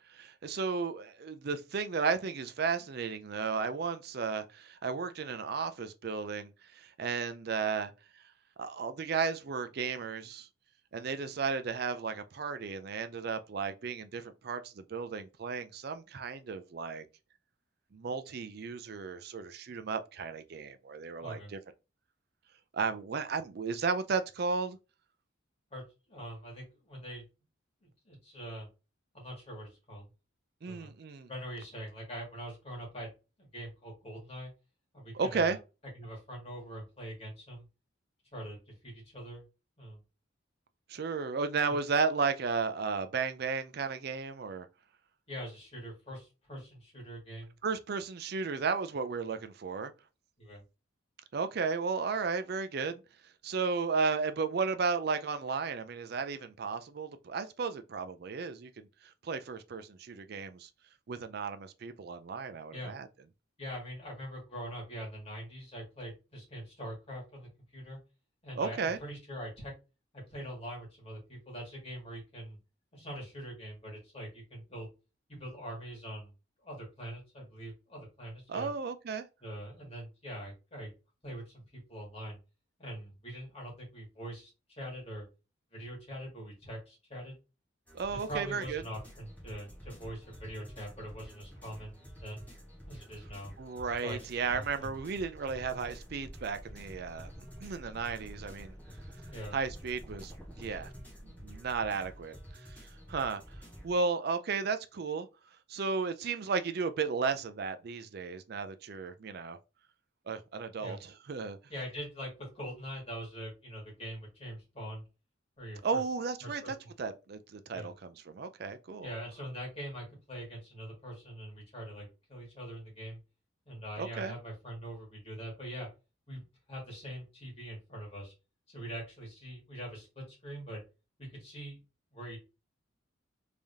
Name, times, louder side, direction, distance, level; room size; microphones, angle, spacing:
voice 1, 0.1-7.9 8.6-10.5 10.9-17.0 17.9-21.6 22.7-24.8 30.6-31.3 35.1-35.6 40.9-44.7 47.6-49.9 51.3-53.0 53.4-58.9 59.2-60.7 61.1-63.1 68.6-69.0 78.5-79.3 87.9-88.8 93.6-97.3 97.6-98.7 99.5-100.9 101.2-103.4 103.8-105.3 105.7-109.6 110.3-111.6 115.8-119.1 124.0-124.3, right 5 dB, 50° right, 0.4 m, -34 dB
voice 2, 21.2-21.5 25.7-27.2 27.8-28.7 29.1-30.0 30.6-30.9 31.3-33.1 33.4-34.5 34.9-35.6 35.9-37.7 38.3-39.4 39.8-40.0 41.7-41.8 45.3-47.5 50.4-50.6 62.7-62.9 63.6-68.0 68.4-69.7 70.1-72.6 72.9-74.9 75.3-76.3 76.6-78.7 79.4-80.9 81.2-81.6 81.9-82.4 82.8-85.2 85.7-87.3 88.3-92.5 92.9-93.5 94.0-94.2 94.5-94.9 99.3-99.6 110.8-111.0 111.7-115.0 115.6-116.0 116.4-116.9 117.7-117.9 119.0-123.2 123.7-125.9 126.3-128.3 128.7-130.8 131.2-131.8 132.1-132.4, equal, 30° left, 2.0 m, -43 dB
sound 1, 87.9-104.0, equal, 10° left, 1.3 m, -49 dB
3.5 x 3.4 x 2.7 m
head